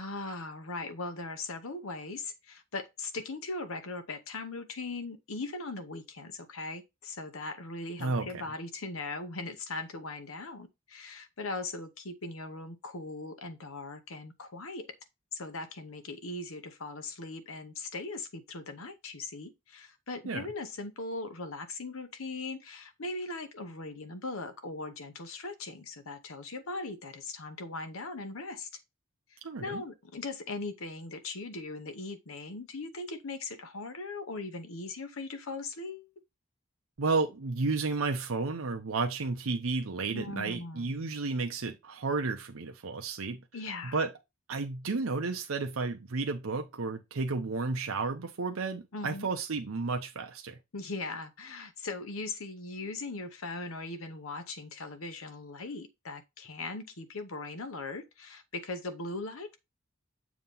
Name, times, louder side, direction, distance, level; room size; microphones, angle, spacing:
voice 1, 0.0-14.9 15.3-28.7 29.3-36.1 40.1-41.0 43.5-44.0 48.9-49.3 50.7-59.6, left 3 dB, 85° left, 0.9 m, -39 dB
voice 2, 8.0-8.4 20.3-20.5 29.4-29.8 37.0-43.4 43.8-44.1 44.5-50.6, right 3 dB, 85° right, 0.7 m, -32 dB
7.2 x 2.9 x 5.4 m
head